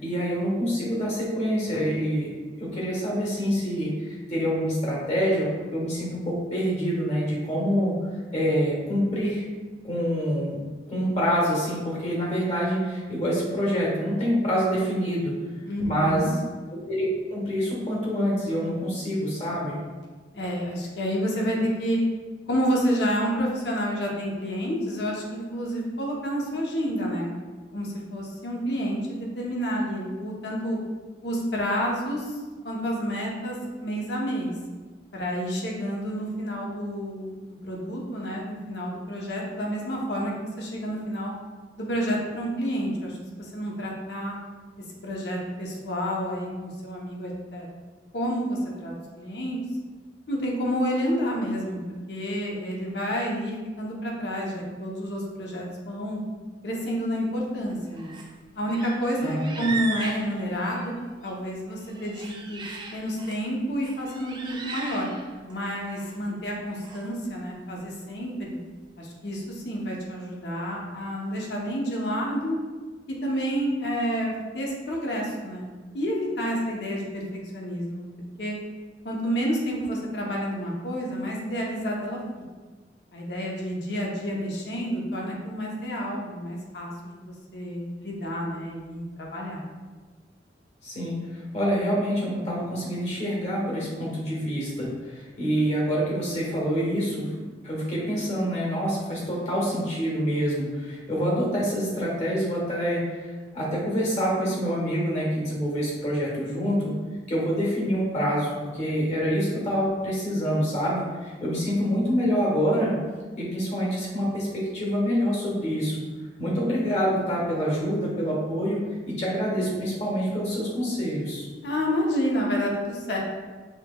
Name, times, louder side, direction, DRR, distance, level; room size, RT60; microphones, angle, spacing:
voice 1, 0.0-2.3 2.6-7.9 8.3-9.4 9.8-15.3 15.8-16.2 16.9-19.8 59.2-59.7 90.8-91.2 91.5-97.3 97.6-106.9 107.3-112.9 113.3-116.0 116.4-118.8 119.1-121.4, equal, 40° left, -4 dB, 1.3 m, -26 dB
voice 2, 15.6-16.3 20.3-22.0 22.5-27.3 27.7-30.8 31.2-32.4 32.6-34.5 35.1-41.3 41.8-44.4 45.0-47.7 48.1-49.6 50.3-51.8 52.1-56.2 56.6-58.2 58.6-60.9 61.2-62.6 62.9-65.1 65.5-68.6 69.0-72.6 73.2-75.7 75.9-77.3 77.5-78.1 78.4-78.6 79.0-82.4 83.1-89.6 121.6-123.2, equal, 70° left, -2 dB, 0.8 m, -29 dB
sound 1, 57.7-58.3 58.6-61.3 61.7-63.5 63.8-65.6 65.9-66.2 66.8-67.0, right 4 dB, 25° right, 0.4 m, -38 dB
5.8 x 2.9 x 2.3 m, 1.4 s
head